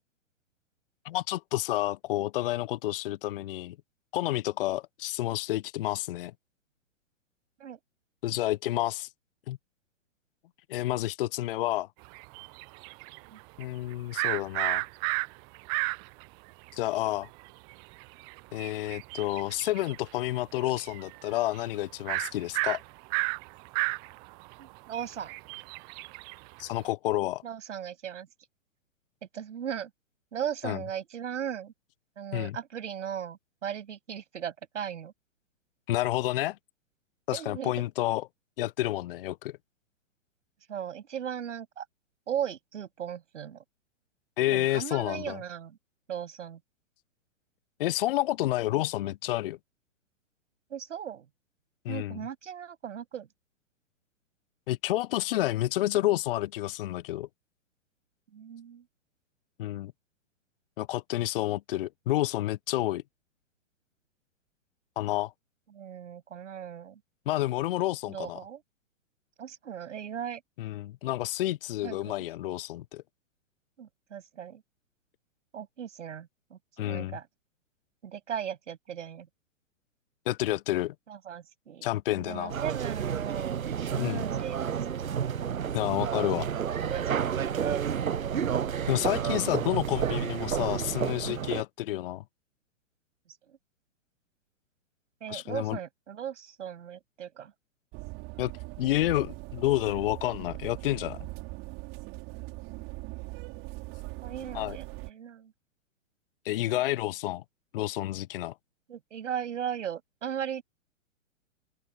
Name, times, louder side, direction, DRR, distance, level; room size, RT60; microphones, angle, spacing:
voice 1, 1.0-3.8 4.1-6.3 8.2-9.1 9.5-9.6 10.7-11.9 13.6-14.8 16.7-17.3 18.5-22.8 26.6-27.4 30.6-30.8 32.3-32.6 35.9-36.6 37.3-38.2 38.6-39.5 44.4-45.4 47.8-49.6 51.8-52.2 54.7-57.3 59.6-59.9 60.8-63.0 65.0-65.3 67.3-68.4 70.6-73.0 76.8-77.2 80.3-80.9 81.8-82.5 84.0-84.2 85.7-86.5 88.9-92.2 95.3-95.8 98.4-98.5 98.8-101.2 104.5-104.8 106.4-107.4 107.7-108.5, left 15 dB, 40° left, 1.0 m, -29 dB
sound 1, 12.0-16.3 16.7-16.8 16.9-20.1 20.4-21.3 21.5-21.6 22.1-26.8, right 30 dB, 10° right, 0.4 m, -33 dB
voice 2, 24.6-25.3 27.4-28.3 29.3-29.9 30.3-31.7 32.2-35.1 37.3-37.7 40.7-41.9 42.3-43.6 44.5-45.8 46.1-46.6 50.7-51.3 51.9-53.3 58.3-58.9 65.7-67.0 68.1-68.6 69.4-70.4 71.8-72.1 73.8-74.6 75.5-77.3 78.0-79.3 81.1-85.1 86.8-87.8 93.5-93.6 95.2-97.5 103.3-103.4 104.2-105.5 106.7-106.8 108.9-110.6, right 9 dB, 60° right, 7.6 m, -37 dB
sound 2, 82.5-91.6, right 8 dB, 80° right, 0.8 m, -30 dB
sound 3, 97.9-105.1, right 25 dB, 30° right, 5.7 m, -41 dB
open air
figure-of-eight pair, 115°, 41 cm